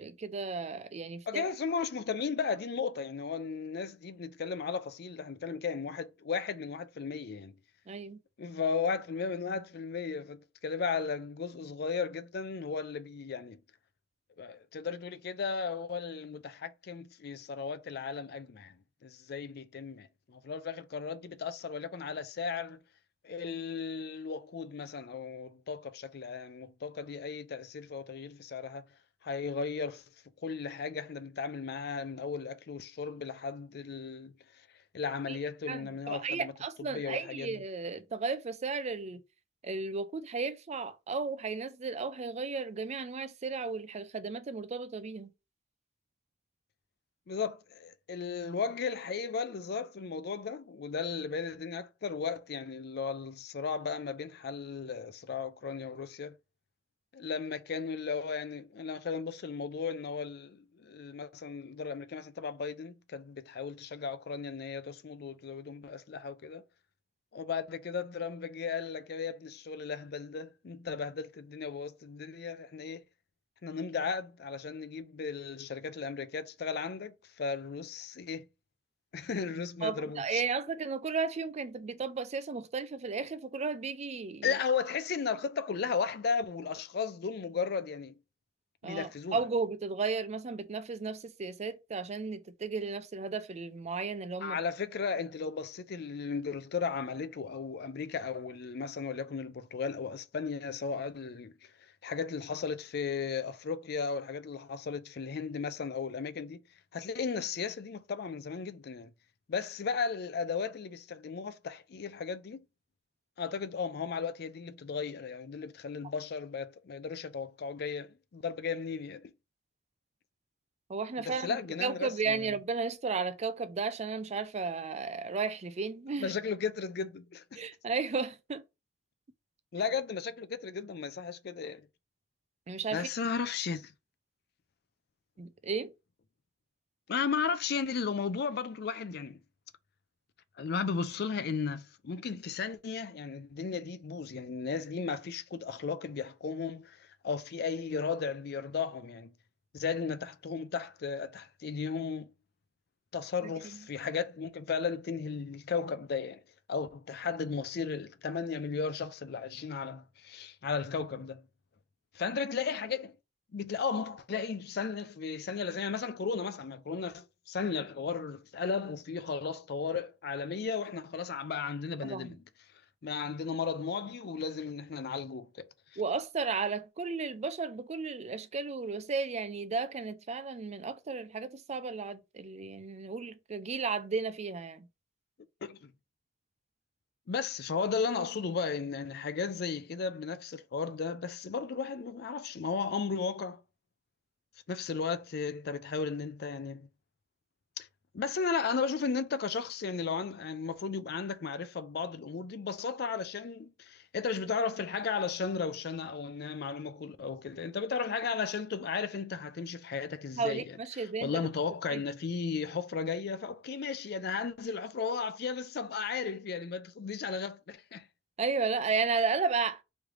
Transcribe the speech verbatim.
كده يعني في اوكي، بس هم مش مهتمين بقى، دي النقطة يعني. هو الناس دي بنتكلم على فصيل، احنا بنتكلم كام؟ واحد واحد من واحد في المية يعني. ايوه فواحد في المية من واحد في المية، فبتتكلمي على جزء صغير جدا هو اللي بي يعني تقدري تقولي كده هو المتحكم في ثروات العالم اجمع. يعني ازاي بيتم؟ ما هو في الاول وفي الاخر القرارات دي بتأثر وليكن على سعر الوقود مثلا او الطاقة بشكل عام، والطاقة دي اي تأثير في او تغيير في سعرها هيغير في كل حاجة احنا بنتعامل معاها، من اول الاكل والشرب لحد ال- العمليات والنموية اي والخدمات اصلا الطبية والحاجات دي. اي تغير في سعر ال- الوقود هيرفع او هينزل او هيغير جميع انواع السلع والخدمات المرتبطة بيها. بالظبط. الوجه الحقيقي بقى اللي ظهر في الموضوع ده، وده اللي بين الدنيا اكتر وقت، يعني اللي هو الصراع بقى ما بين حل صراع اوكرانيا وروسيا، لما كانوا اللي هو يعني لما خلينا نبص للموضوع ان هو ال- ال- مثلا الاداره الامريكيه مثلا تبع بايدن كانت بتحاول تشجع اوكرانيا ان هي تصمد وتزودهم باسلحه وكده، وبعد كده ترامب جه قال لك يا ابن الشغل الاهبل ده، انت بهدلت الدنيا وبوظت الدنيا، احنا ايه، احنا نمضي عقد علشان نجيب الشركات الامريكيه تشتغل عندك، فالروس ايه الروس ما اه فانت يضربوش. يعني قصدك ان كل واحد فيهم كان بيطبق سياسة مختلفة في الاخر، فكل واحد بيجي لا، هو تحس ان الخطه كلها واحده، والاشخاص دول مجرد يعني اه بينفذوها. اوجه بتتغير، مثلا بتنفذ نفس السياسات عشان تتجه لنفس الهدف المعين اللي هم. على فكرة انت لو بصيت اللي انجلترا عملته او امريكا او ال- مثلا وليكن البرتغال او اسبانيا، سواء ال- الحاجات اللي حصلت في افريقيا او الحاجات اللي حصلت في الهند مثلا او الاماكن دي، هتلاقي ان السياسة دي متبعة من زمان جدا يعني. بس بقى الادوات اللي بيستخدموها في تحقيق الحاجات دي اعتقد اه ما هو مع الوقت هي دي اللي بتتغير يعني، دي اللي بتخلي البشر بقت ما يقدروش يتوقعوا جاية الضربة جاية منين يعني. هو احنا بس لا، فعلا في جنان كوكب، رسمي يعني يعني. ربنا يستر على الكوكب ده عشان انا مش عارفة رايح لفين. مشاكله كترت جدا. ايوه لا جد مشاكله كترت جدا، ما يصحش كده يعني. مش عارفين بس ما اعرفش يعني. ايه. ما ما اعرفش يعني الموضوع برضو الواحد يعني الواحد بيبص لها ان في- ممكن في ثانيه يعني الدنيا دي تبوظ، يعني الناس دي ما فيش كود اخلاقي بيحكمهم او في اي رادع بيرضعهم يعني، زائد ان تحتهم تحت تحت ايديهم تصرف في حاجات ممكن فعلا تنهي الكوكب ده يعني، او تحدد مصير ال ثمانية مليار شخص اللي عايشين على على الكوكب ده. فانت بتلاقي حاجات، بتلاقي اه ممكن تلاقي في ثانيه في ثانيه زي مثلا كورونا مثلا، ما كورونا في ثانيه الحوار اتقلب وفي خلاص طوارئ عالميه، واحنا خلاص بقى عندنا طبعا بانديميك، بقى عندنا مرض معدي ولازم ان احنا نعالجه وبتاع. وأثر على كل البشر بكل الأشكال والوسائل، يعني ده كانت فعلا من أكتر الحاجات الصعبة اللي, عد... اللي يعني نقول جيل عدينا فيها يعني. بس فهو ده اللي انا اقصده بقى، ان يعني حاجات زي كده بنفس الحوار ده، بس برضو الواحد ما بيعرفش، ما هو امر واقع في نفس الوقت انت بتحاول ان انت يعني. بس انا لا، انا بشوف ان انت كشخص يعني لو عن... يعني المفروض يبقى عندك معرفه ببعض الامور دي ببساطه، علشان انت مش بتعرف في الحاجه علشان روشنه او انها معلومه كل او كده، انت بتعرف الحاجه علشان تبقى عارف انت هتمشي في حياتك ازاي حواليك يعني. ماشية ازاي انت والله متوقع ان بتتفاعل. في حفره جايه، فاوكي ماشي انا هنزل الحفره واقع فيها، بس ابقى عارف يعني، ما تاخدنيش على غفله. ايوه لا يعني على الاقل ابقى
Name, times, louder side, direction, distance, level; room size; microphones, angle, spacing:
voice 1, 0.0-1.4 7.9-8.2 35.3-35.4 35.7-39.2 39.6-45.3 79.8-84.6 88.8-94.6 120.9-126.3 127.6-128.6 132.7-133.1 135.4-135.9 153.4-153.8 172.0-172.4 176.0-184.9 210.4-211.4 211.9-212.0 218.4-219.8, right 4 dB, 40° right, 0.4 m, -34 dB
voice 2, 1.3-7.5 8.4-13.6 14.4-18.7 19.0-22.8 23.2-28.8 29.2-30.0 30.4-34.3 34.9-36.5 36.9-37.6 47.3-56.3 57.1-66.6 67.3-73.0 73.6-78.4 79.1-80.4 84.4-88.1 88.8-89.4 94.4-101.5 102.0-106.6 106.9-109.1 109.5-112.6 113.4-119.3 121.3-122.4 126.2-127.6 129.7-131.9 132.9-133.9 137.1-139.4 140.6-147.0 147.2-149.3 149.7-152.3 153.1-156.4 156.7-161.4 162.1-163.2 163.5-172.4 173.0-175.7 185.6-185.9 187.3-193.6 194.7-196.9 197.8-197.9 198.1-210.6 211.2-218.1, left 5 dB, 60° left, 0.4 m, -35 dB
3.2 x 3.1 x 3.6 m
head